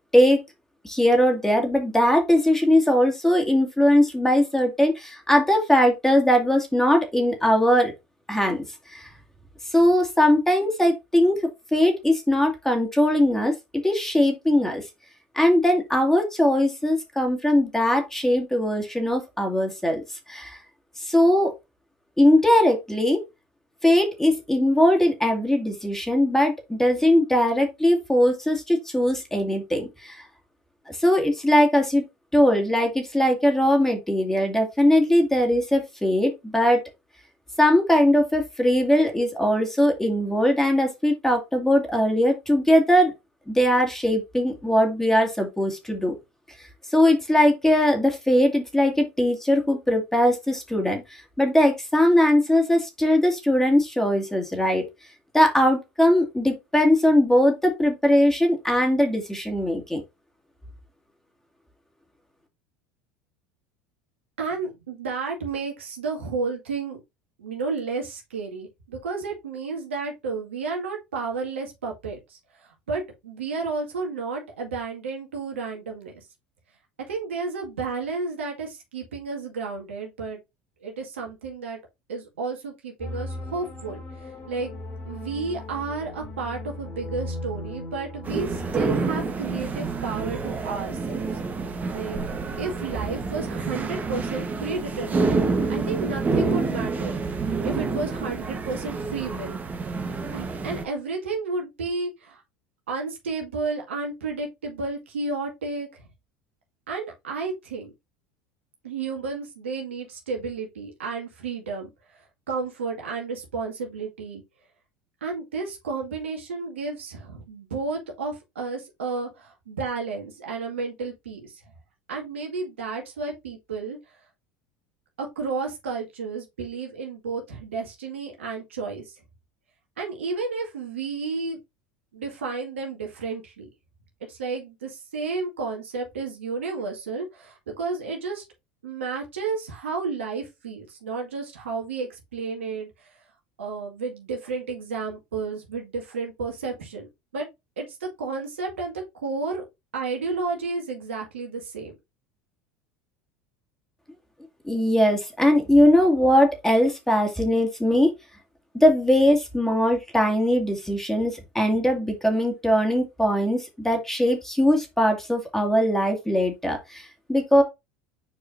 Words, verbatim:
take here or there, but that decision is also influenced by certain other factors that was not in our hands. So sometimes I think fate is not controlling us, it is shaping us. And then our choices come from that shaped version of ourselves. So indirectly, fate is involved in every decision but doesn't directly force us to choose anything. So it's like, as you told, like it's like a raw material. Definitely there is a fate, but some kind of a free will is also involved, and as we talked about earlier, together they are shaping what we are supposed to do. So it's like a, the fate, it's like a teacher who prepares the student, but the exam answers are still the student's choices, right? The outcome depends on both the preparation and the decision making. And that makes the whole thing, you know, less scary, because it means that uh, we are not powerless puppets, but we are also not abandoned to randomness. I think there's a balance that is keeping us grounded, but it is something that is also keeping us hopeful. Like, we are a part of a bigger story, but we still have creative power to ourselves. Like, if life was one hundred percent predetermined, I think nothing would matter. If it was one hundred percent free will, and everything would be unstable, unpredictable, chaotic. And I think humans, they need stability and freedom, comfort and responsibility, and this combination gives both of us a balance and a mental peace. And maybe that's why people across cultures believe in both destiny and choice, and even if we define them differently, it's like the same concept is universal, because it just matches how life feels, not just how we explain it, uh, with different examples, with different perception, but it's the concept and the core ideology is exactly the same. Yes, and you know what else fascinates me? The way small, tiny decisions end up becoming turning points that shape huge parts of our life later. Because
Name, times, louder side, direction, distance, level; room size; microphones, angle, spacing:
voice 1, 0.8-7.9 8.3-8.6 8.9-9.1 9.7-11.4 11.7-13.5 13.8-14.8 15.3-20.0 20.3-20.6 21.0-21.5 22.2-23.2 23.8-30.3 30.9-32.0 32.3-36.8 37.6-43.1 43.5-46.1 46.9-54.9 55.3-60.0 154.7-158.1 158.7-167.6, left 1 dB, 5° left, 2.2 m, -20 dB
voice 2, 64.4-67.0 67.4-76.2 77.1-80.4 80.8-81.8 82.1-84.0 84.5-84.8 85.1-91.3 91.9-92.2 92.6-99.6 100.3-102.4 102.9-106.0 106.9-107.9 108.8-111.9 112.5-114.4 115.2-121.6 122.1-124.0 125.2-129.2 130.0-131.6 132.1-133.7 134.3-138.4 138.8-143.1 143.6-147.5 147.8-149.6 149.9-151.9, right 4 dB, 85° right, 2.0 m, -32 dB
sound 1, 83.0-88.7, left 1 dB, 25° left, 2.4 m, -37 dB
sound 2, 88.2-100.8, right 4 dB, 25° right, 1.3 m, -28 dB
7.5 x 4.7 x 2.7 m
hypercardioid pair, 80°, 6 cm